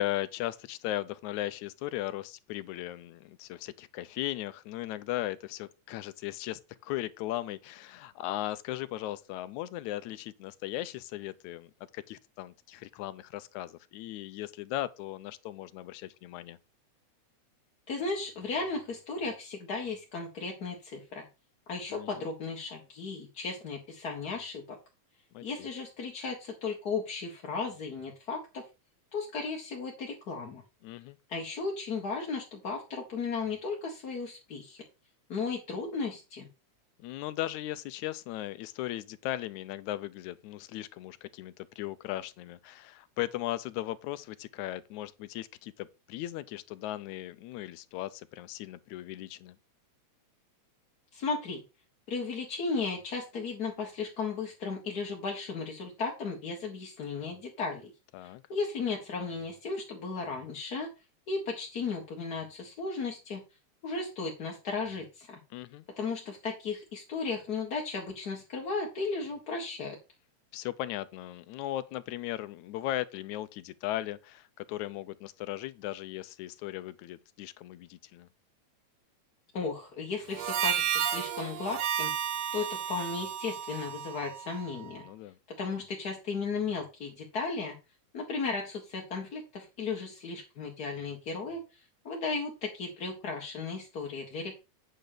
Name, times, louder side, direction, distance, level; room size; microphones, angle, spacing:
voice 1, 0.0-16.6 21.9-22.1 25.3-25.7 30.8-31.2 37.0-49.6 58.1-58.4 65.5-65.9 70.5-78.3 85.0-85.4, left 15 dB, 85° left, 2.0 m, -37 dB
voice 2, 17.9-21.3 21.7-24.8 25.4-28.6 29.1-30.6 31.3-34.8 35.3-36.5 51.1-51.6 52.1-57.9 58.2-60.9 61.3-63.4 63.8-65.4 66.0-70.0 79.5-82.1 82.5-85.0 85.6-87.8 88.1-94.6, left 4 dB, 40° left, 1.8 m, -35 dB
Harmonica, 80.3-84.9, right 9 dB, 70° right, 2.0 m, -32 dB
9.0 x 3.9 x 6.7 m
omnidirectional pair, 3.3 m